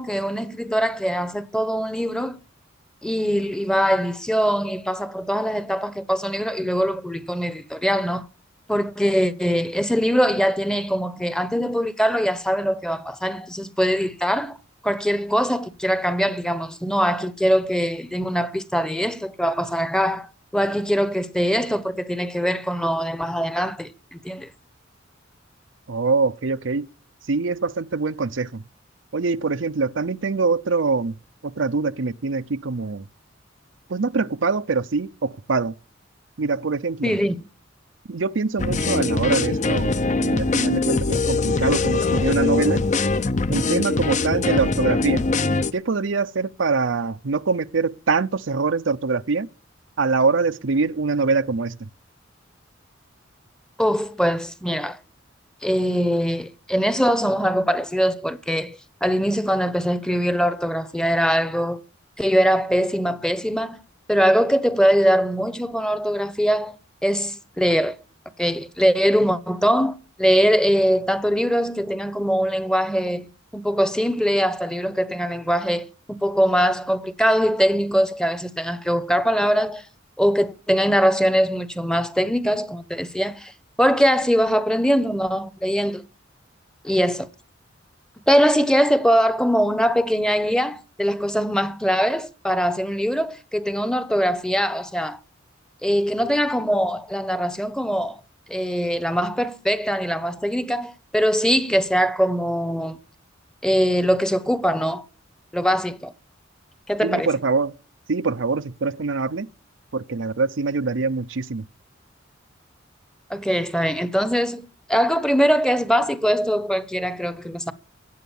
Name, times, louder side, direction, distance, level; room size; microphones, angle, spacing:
voice 1, 0.0-2.4 3.0-8.3 8.7-14.6 14.8-24.5 37.0-37.3 53.8-55.0 55.6-61.8 62.2-63.8 64.1-66.8 67.0-68.0 68.4-73.3 73.5-75.9 76.2-79.8 80.2-83.5 83.8-86.1 86.8-87.3 88.3-95.2 95.8-98.2 98.5-103.0 103.6-105.0 105.5-106.1 106.9-107.3 113.3-117.7, equal, 5° left, 0.9 m, -22 dB
voice 2, 25.9-26.9 27.3-28.6 29.1-31.1 31.4-33.1 33.9-35.7 36.4-37.1 38.1-39.9 40.2-42.8 43.5-45.3 45.7-49.5 50.0-51.9 107.0-107.7 108.1-109.5 109.9-111.6, right 4 dB, 80° right, 0.7 m, -24 dB
sound 1, 38.6-45.7, left 3 dB, 40° left, 0.7 m, -22 dB
16.0 x 9.4 x 7.2 m
head